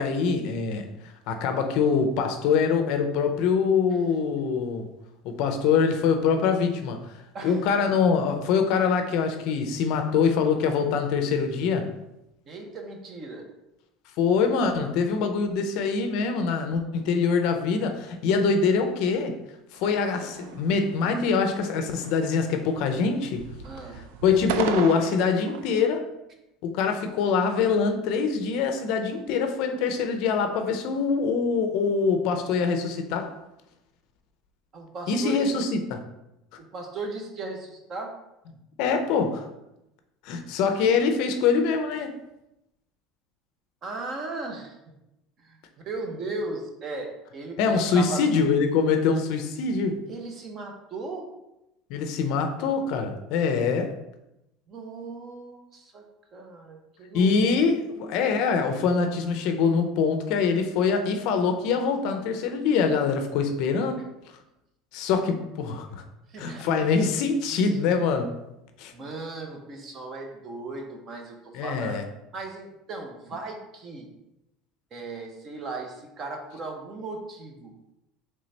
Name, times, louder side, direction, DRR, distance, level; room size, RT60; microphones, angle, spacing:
voice 1, 0.0-4.9 5.2-7.2 7.4-11.9 14.2-19.4 19.7-23.5 23.9-26.0 26.6-33.3 35.1-36.0 38.8-39.4 40.2-42.2 47.6-50.0 51.9-53.9 57.1-64.1 64.9-66.0 66.4-68.3 68.8-68.9 71.5-72.0, left 5 dB, 55° left, 6 dB, 0.5 m, -24 dB
voice 2, 7.3-7.7 12.5-13.5 16.7-16.9 23.6-24.0 34.7-35.6 36.6-38.1 43.8-44.7 45.4-48.2 50.1-51.3 54.7-56.0 56.3-57.3 57.8-58.3 65.0-65.1 66.3-67.1 67.5-67.8 68.9-72.0 72.3-74.1 74.9-77.7, right 3 dB, 30° right, 3 dB, 0.6 m, -37 dB
sound 1, 19.8-20.9 21.3-21.8 22.0-23.0 23.3-25.8, right 7 dB, 80° right, 0.3 m, -35 dB
4.0 x 3.2 x 3.2 m, 0.90 s
cardioid pair, 170°, 0 cm